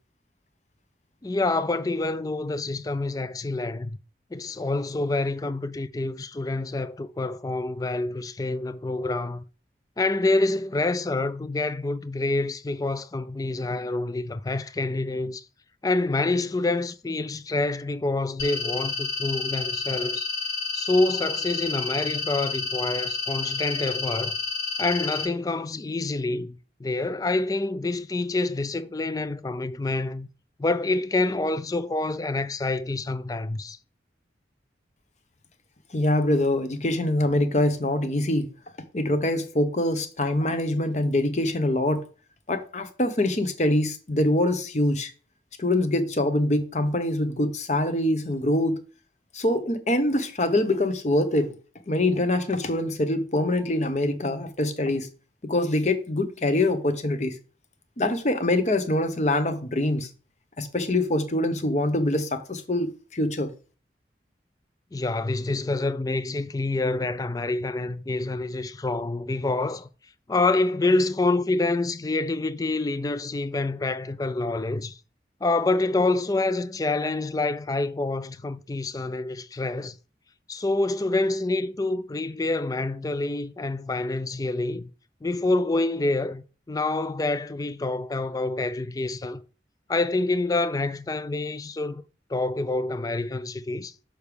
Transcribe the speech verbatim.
Yeah, but even though the system is excellent, it's also very competitive. Students have to perform well to stay in the program. And there is pressure to get good grades because companies hire only the best candidates. And many students feel stressed because they want to prove themselves. So, success in America requires constant effort and nothing comes easily there. I think this teaches discipline and commitment, but it can also cause an anxiety sometimes. Yeah, brother, education in America is not easy. It requires focus, time management, and dedication a lot. But after finishing studies, the reward is huge. Students get job in big companies with good salaries and growth. So in the end, the struggle becomes worth it. Many international students settle permanently in America after studies because they get good career opportunities. That is why America is known as a land of dreams, especially for students who want to build a successful future. Yeah, this discussion makes it clear that American education is strong because uh, it builds confidence, creativity, leadership, and practical knowledge. Uh, but it also has a challenge like high cost, competition, and stress. So, students need to prepare mentally and financially before going there. Now that we talked about education, I think in the next time we should talk about American cities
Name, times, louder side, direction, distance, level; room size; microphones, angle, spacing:
voice 1, 1.2-4.0 4.3-9.4 10.0-15.4 15.8-20.3 20.7-24.3 24.8-30.3 30.6-33.8 64.9-69.9 70.3-75.0 75.4-80.0 80.5-84.9 85.2-89.4 89.9-92.0 92.3-93.9, left 2 dB, 20° left, 0.3 m, -27 dB
sound 1, 18.4-25.2, left 5 dB, 60° left, 1.3 m, -30 dB
voice 2, 35.9-38.5 38.9-42.0 42.5-45.1 45.6-48.8 49.3-51.6 51.9-55.1 55.4-57.4 58.0-60.1 60.6-63.5, left 1 dB, 40° left, 0.8 m, -24 dB
6.6 x 5.9 x 3.3 m
head